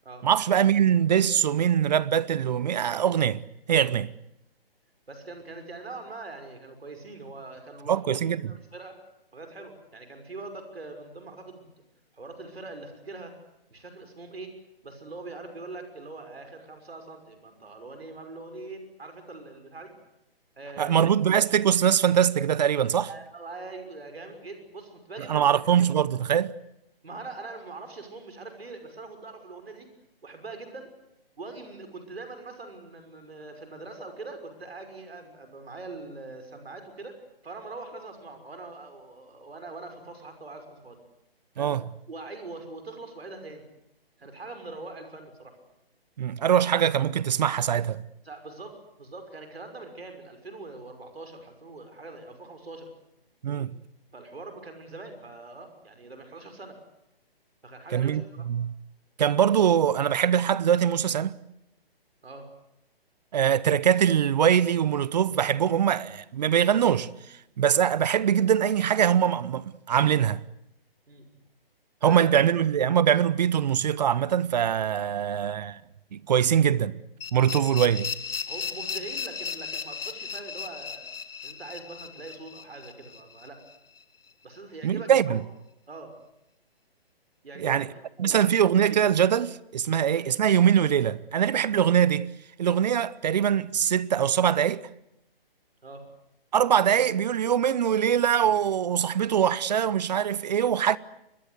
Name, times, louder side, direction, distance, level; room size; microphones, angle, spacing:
voice 1, 0.2-3.4 3.7-4.1 7.9-8.4 20.8-23.1 25.3-26.5 41.6-41.8 46.2-48.0 53.4-53.8 57.9-58.7 59.2-61.4 63.3-67.1 67.6-70.4 72.0-75.8 76.1-77.0 77.3-78.1 84.8-85.4 87.6-87.9 88.2-92.3 92.6-94.9 96.5-101.0, right 9 dB, 45° right, 0.9 m, -23 dB
voice 2, 5.1-9.0 9.3-11.7 12.1-13.4 13.7-14.5 14.8-20.0 20.5-21.2 23.1-25.6 27.0-29.9 30.2-30.9 31.4-37.2 37.4-41.0 41.6-41.8 42.1-43.7 44.2-45.6 48.2-52.9 53.5-53.7 54.1-56.8 57.6-58.5 62.2-62.5 71.1-71.3 72.0-72.5 78.5-81.1 81.4-83.6 84.4-85.4 85.9-86.1 87.4-88.6 95.8-96.1, right 3 dB, 80° right, 6.0 m, -42 dB
sound 1, 77.2-84.0, left 6 dB, 65° left, 2.2 m, -36 dB
26.0 x 22.0 x 8.1 m
hypercardioid pair, 145°, 30 cm